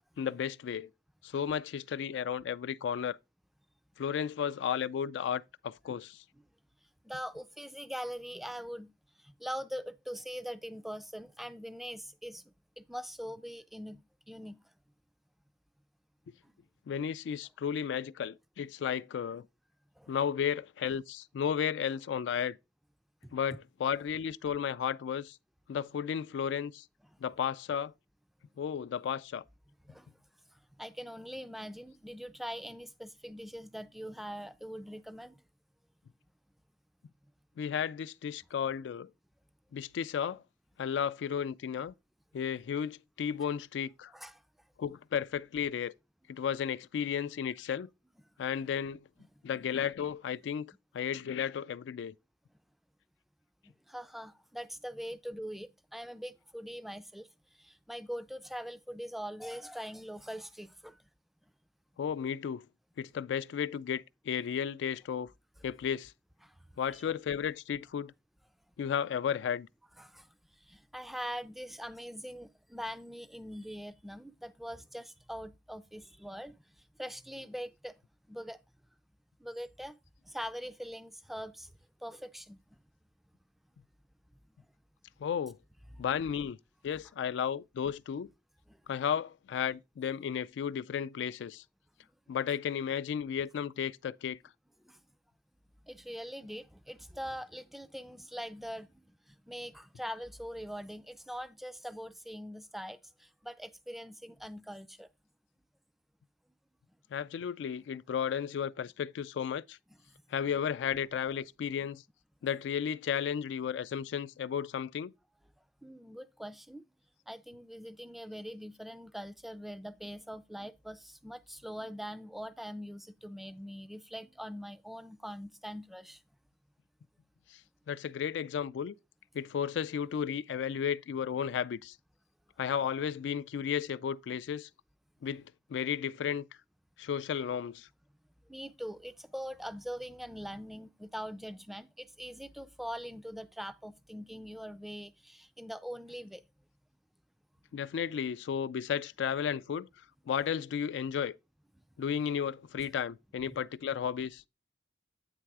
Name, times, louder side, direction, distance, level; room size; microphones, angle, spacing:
voice 1, 0.2-0.9 1.2-3.2 4.0-6.2 16.9-19.5 20.1-22.6 23.3-25.4 25.7-26.8 27.2-27.9 28.6-29.4 37.6-39.1 39.7-40.4 40.8-41.9 42.3-44.1 44.8-45.9 46.3-47.9 48.4-49.0 49.4-50.7 50.9-52.1 62.0-62.7 63.0-65.3 65.6-66.1 66.8-68.1 68.8-69.7 85.2-85.6 86.0-86.6 86.8-88.3 88.9-91.6 92.3-94.4 107.1-109.8 110.3-112.0 112.4-115.1 127.9-128.9 129.3-132.0 132.6-134.7 135.2-136.5 137.0-137.9 147.7-149.9 150.3-151.4 152.0-154.4, left 8 dB, 90° left, 0.3 m, -33 dB
voice 2, 7.0-8.9 9.2-14.6 16.4-16.5 20.0-20.1 23.2-23.4 29.9-30.1 30.5-35.4 44.1-44.4 53.9-61.0 66.4-66.5 66.9-67.1 70.0-70.3 70.6-76.6 77.0-77.9 78.3-78.6 79.4-79.9 80.2-81.7 82.0-82.6 86.0-86.1 88.7-88.8 94.8-95.0 95.8-105.1 110.1-110.2 115.8-116.8 117.3-126.2 138.5-146.4 153.5-153.6, equal, ahead, 0.3 m, -43 dB
8.8 x 3.3 x 4.6 m
head